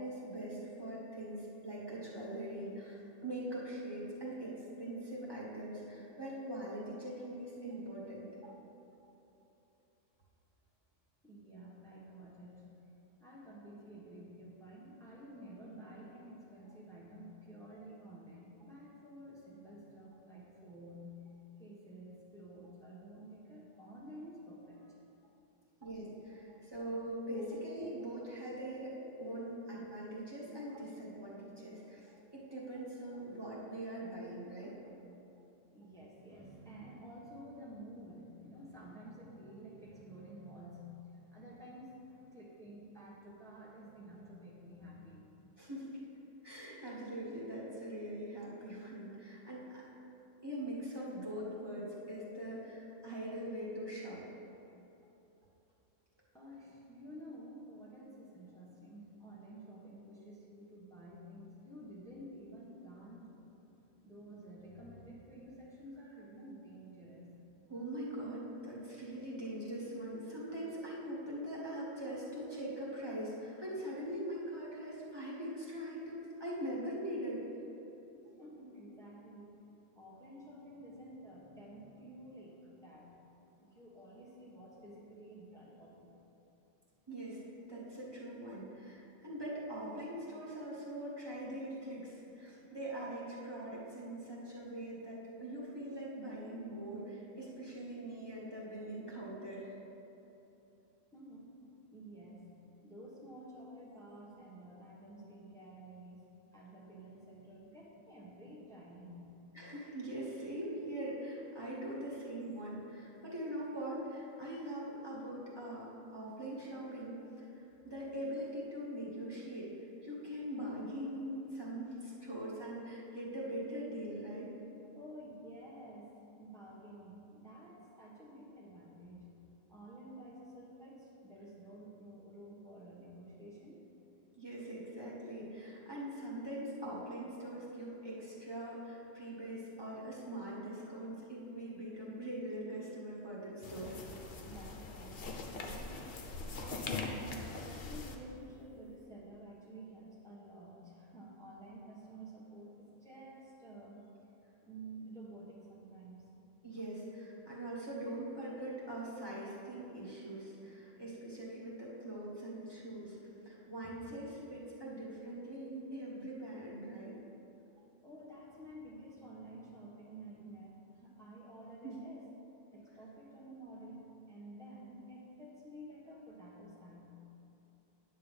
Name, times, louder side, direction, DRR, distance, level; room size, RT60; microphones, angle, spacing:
voice 1, 0.0-8.5 25.8-34.7 45.6-46.0 46.4-49.8 50.4-54.2 67.7-77.4 87.1-87.4 87.7-99.7 109.5-115.9 116.1-124.5 134.4-144.0 156.6-163.2 163.5-167.1 171.8-171.9, right 1 dB, 20° right, -7 dB, 1.6 m, -42 dB
voice 2, 11.2-12.7 13.2-21.3 21.6-25.0 35.7-45.3 56.3-63.5 64.0-67.3 78.4-79.5 79.9-83.1 83.6-86.2 101.1-101.6 101.9-102.4 102.8-106.2 106.5-109.4 124.9-129.3 129.7-133.8 144.4-146.0 146.5-154.0 154.6-156.2 163.8-164.0 168.0-172.2 172.7-177.1, right 1 dB, 5° left, -5 dB, 1.1 m, -51 dB
sound 1, 143.6-148.2, left 3 dB, 55° left, 0.9 m, -42 dB
9.6 x 3.8 x 7.2 m, 3.0 s
omnidirectional pair, 1.3 m